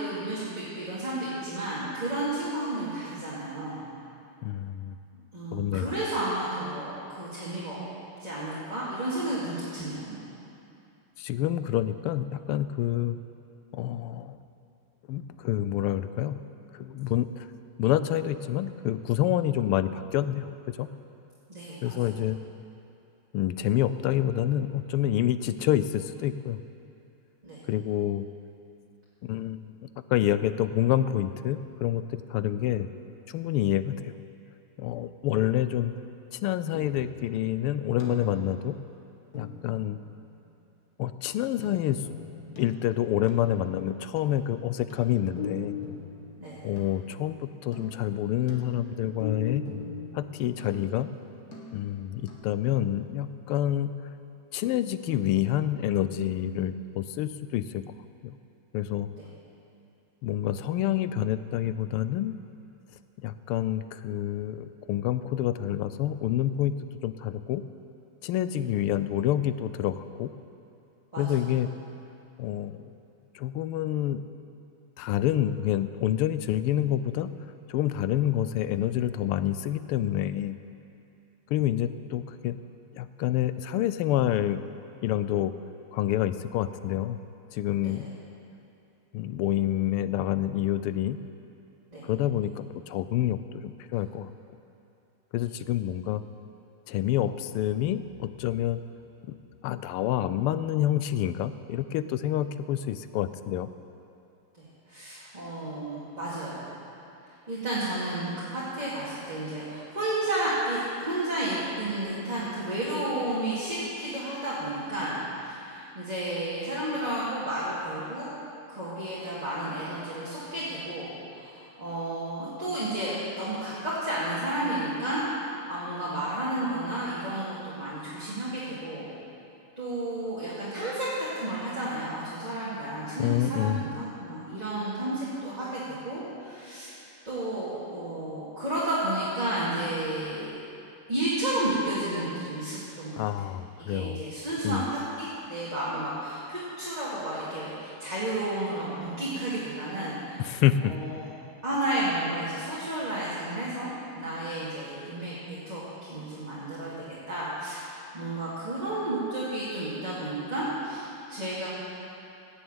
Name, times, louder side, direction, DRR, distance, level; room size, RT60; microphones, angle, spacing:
voice 1, 0.0-3.9 5.3-7.8 8.2-10.1 21.5-22.0 27.4-27.6 46.4-46.7 59.2-59.3 71.1-71.4 87.8-88.0 91.9-92.0 104.6-106.6 107.5-118.3 118.7-129.1 129.8-136.9 137.2-140.6 141.1-143.2 143.8-151.3 151.6-161.7, right 1 dB, 20° right, -9 dB, 2.6 m, -32 dB
voice 2, 4.4-5.0 5.5-5.9 11.2-13.2 13.7-14.4 15.1-16.4 16.7-17.5 17.8-20.9 21.8-22.4 23.3-26.6 27.7-28.3 29.2-29.7 30.1-32.9 33.3-34.2 34.8-35.9 36.3-38.8 39.4-40.0 41.0-42.1 42.6-45.8 46.6-49.6 50.1-51.1 51.7-54.0 54.5-57.8 58.2-58.4 58.7-59.1 60.2-62.3 63.2-66.7 67.0-67.6 68.2-70.3 71.2-71.7 72.4-72.9 73.3-74.2 75.0-77.3 77.7-80.6 81.5-82.6 82.9-84.6 85.0-85.5 85.9-87.2 87.5-88.1 89.1-91.2 92.0-94.3 95.3-96.2 96.9-98.8 99.3-103.7 133.2-133.9 143.2-144.2 144.6-144.8 150.4-151.0, left 12 dB, 90° left, 13 dB, 1.5 m, -28 dB
sound 1, 36.7-37.2 38.0-38.7 39.3-40.3 41.6-43.6 44.2-44.5 44.9-47.1 47.7-51.2 51.5-52.0 52.3-52.4, left 5 dB, 45° left, 2.2 m, -40 dB
16.5 x 7.3 x 8.9 m, 2.7 s
omnidirectional pair, 2.4 m